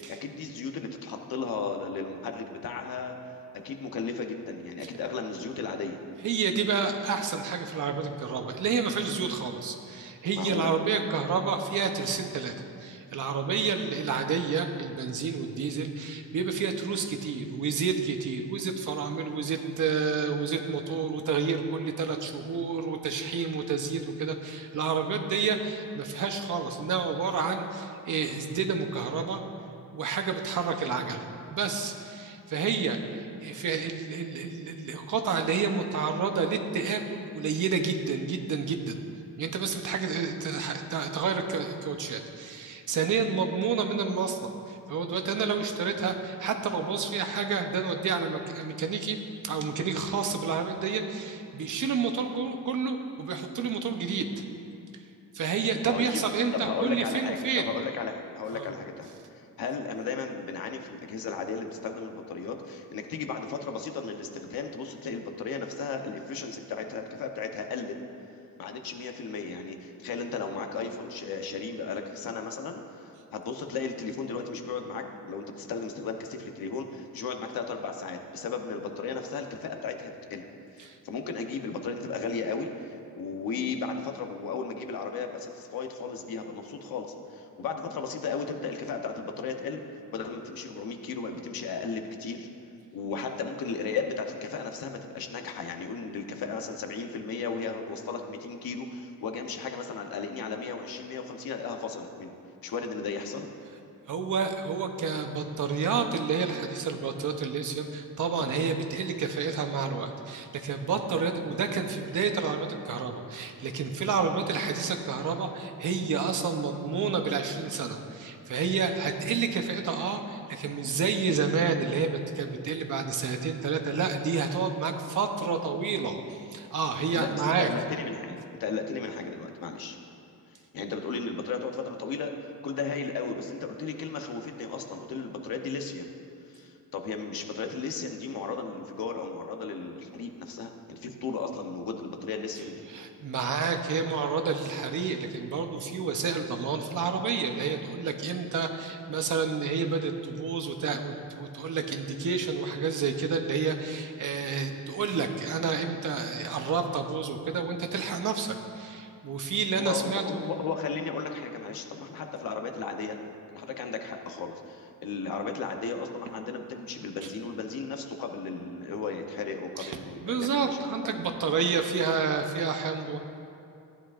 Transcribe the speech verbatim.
اكيد دي الزيوت اللي بتتحط لها للمحرك بتاعها اكيد مكلفه جدا، يعني اكيد اغلى من الزيوت العاديه. هي دي بقى احسن حاجه في العربيات الكهرباء، اللي هي ما فيهاش زيوت خالص. هي آه. العربيه الكهرباء فيها ترسين ثلاثه. العربيه العاديه البنزين والديزل بيبقى فيها تروس كتير وزيت كتير وزيت فرامل وزيت وزيت موتور وتغيير كل ثلاث شهور وتشحيم وتزييت وكده. العربيات دي ما فيهاش خالص، انها عباره عن دينامو كهرباء وحاجه بتحرك العجله بس. فهي في القطعه اللي هي متعرضه للتئام قليله جدا جدا جدا، يعني انت بس بتحتاج تغير الكاوتشات. ثانيا مضمونه من المصنع. فهو دلوقتي انا لو اشتريتها حتى لو باظ فيها حاجه ده نوديها على ميكانيكي او ميكانيكي خاص بالعربيات دي، بيشيل الموتور كله وبيحط لي موتور جديد. فهي ده بيحصل امتى؟ قول لي فين وفين. هقول لك على هقول لك على حاجه ثانيه. هل انا دايما بنعاني في الاجهزه العاديه اللي بتستخدم البطاريات انك تيجي بعد فتره بسيطه من الاستخدام تبص تلاقي البطاريه نفسها الافشنسي بتاعتها الكفاءه بتاعتها قلت ما عادتش مية في المية. يعني تخيل انت لو معاك ايفون شاريه بقالك سنه مثلا، هتبص تلاقي التليفون دلوقتي مش بيقعد معاك، لو انت بتستخدم استخدام كثيف للتليفون مش بيقعد معاك ثلاث اربع ساعات بسبب ان البطاريه نفسها الكفاءه بتاعتها بتقل. فممكن اجيب البطاريه تبقى غاليه قوي وبعد فتره واول ما اجيب العربيه ابقى ساتسفايد خالص بيها ابقى مبسوط خالص، وبعد فتره بسيطه قوي تبدا الكفاءه بتاعت البطاريه تقل، بدل ما تمشي أربعمية كيلو بقت بتمشي اقل بكتير. وحتى ممكن القرايات بتاعت الكفاءه نفسها ما تبقاش ناجحه، يعني يقول ان الكفاءه مثلا سبعين في المية وهي توصلك مئتين كيلو واجي امشي حاجه مثلا قلقني على مية وعشرين مية وخمسين الاقيها فصلت مني. مش وارد ان ده يحصل. هو هو كبطاريات اللي هي الحديثه البطاريات الليثيوم طبعا هي بتقل كفاءتها مع الوقت، لكن البطاريات وده كان في بدايه العربيات الكهرباء، لكن في العربيات الحديثه الكهرباء هي اصلا مضمونه بالعشرين سنه، فهي هتقل كفاءتها اه لكن مش زي زمان اللي هي كانت بتقل بعد سنتين ثلاثه، لا دي هتقعد معاك فتره طويله. اه هي معاك. انت قلقتني من حاجه دلوقتي معلش. يعني انت بتقولي ان البطاريه هتقعد فتره طويله، كل ده هايل قوي، بس انت قلت لي كلمه خوفتني اصلا، قلت لي البطاريات دي ليثيوم. طب هي مش بطاريات الليثيوم دي معرضه للانفجار او معرضه للحريق نفسها؟ يعني في خطوره اصلا من وجود البطاريه الليثيوم دي؟ معاك هي معرضه للحريق، لكن برضه في وسائل ضمان في العربيه اللي هي تقول لك امتى مثلا هي بدات تبوظ وتقول لك انديكيشن وحاجات زي كده اللي هي آه تقول لك انا امتى قربت ابوظ وكده وانت تلحق نفسك. وفي اللي انا سمعته هو خليني اقول لك حاجه معلش. طبعا حتى في العربيات العاديه حضرتك عندك حق خالص، العربيات العاديه اصلا احنا عندنا بتمشي بالبنزين، والبنزين نفسه قابل اللي هو يتحرق وقابل بالظبط. عندك بطاريه فيها فيها حمض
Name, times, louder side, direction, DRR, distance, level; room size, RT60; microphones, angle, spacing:
voice 1, 0.1-3.3 3.6-6.0 10.4-10.7 55.9-56.3 56.5-59.1 59.6-68.0 68.6-80.5 80.7-89.8 90.1-92.5 92.9-102.3 102.6-103.5 127.1-130.0 130.7-136.1 136.5-142.8 159.8-163.2 163.5-170.8, left 5 dB, 80° left, 4 dB, 0.9 m, -35 dB
voice 2, 6.2-29.4 29.9-31.2 31.5-39.0 39.4-49.2 49.4-54.3 55.3-57.7 58.5-58.7 80.8-81.0 104.1-127.7 142.9-160.4 169.8-173.2, right 5 dB, 60° right, 6 dB, 0.8 m, -29 dB
14.0 x 10.0 x 2.5 m, 2.6 s
wide cardioid pair, 140°, 35 cm